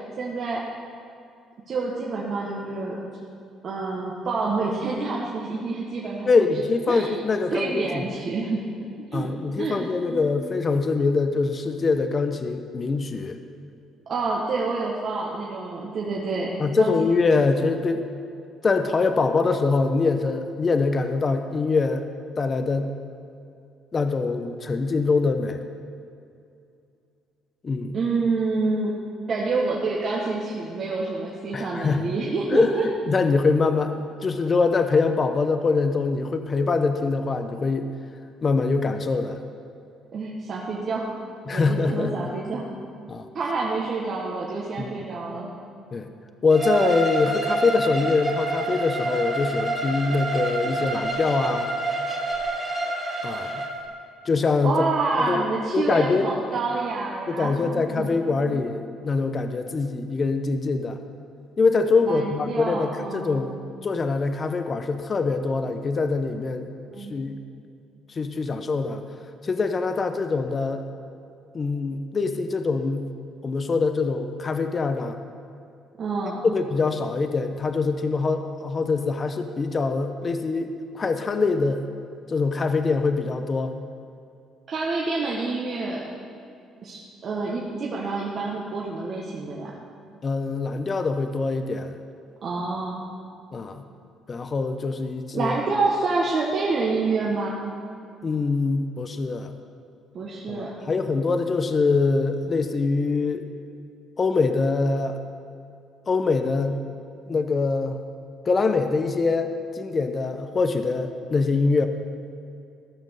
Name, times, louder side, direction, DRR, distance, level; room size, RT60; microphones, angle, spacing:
voice 1, 0.2-0.7 1.7-3.0 3.6-6.3 6.9-7.2 7.5-8.6 9.1-9.3 9.6-10.3 14.1-16.5 16.8-16.9 27.9-28.9 29.3-32.9 40.1-41.1 41.5-42.7 43.3-45.5 54.6-58.6 62.0-63.4 66.9-67.2 76.0-76.4 84.7-86.0 86.8-89.7 92.4-93.0 95.3-97.5 100.1-100.8, right 3 dB, 50° right, -4 dB, 1.6 m, -27 dB
voice 2, 6.3-8.2 9.1-13.4 16.6-18.0 18.6-22.0 22.4-22.9 23.9-25.6 27.6-28.0 31.5-32.1 32.5-32.7 33.1-37.9 38.4-39.4 41.5-42.3 43.1-43.3 44.8-45.1 45.9-46.1 46.4-51.7 53.2-53.6 54.2-54.8 55.2-55.4 55.7-56.3 57.3-61.0 61.6-63.6 63.8-66.7 67.1-67.4 68.1-69.0 69.4-70.9 71.5-73.1 73.4-75.2 76.2-81.8 82.3-83.7 90.2-92.0 93.5-93.8 94.3-95.5 98.2-99.5 100.5-103.4 104.2-105.2 106.1-106.8 107.3-108.0 108.5-111.9, left 4 dB, 35° left, 8 dB, 0.8 m, -24 dB
Bowed string instrument, 46.5-53.7, right 2 dB, 20° right, 2.6 m, -27 dB
14.5 x 6.1 x 6.6 m, 2.5 s
cardioid pair, 90°, 0 cm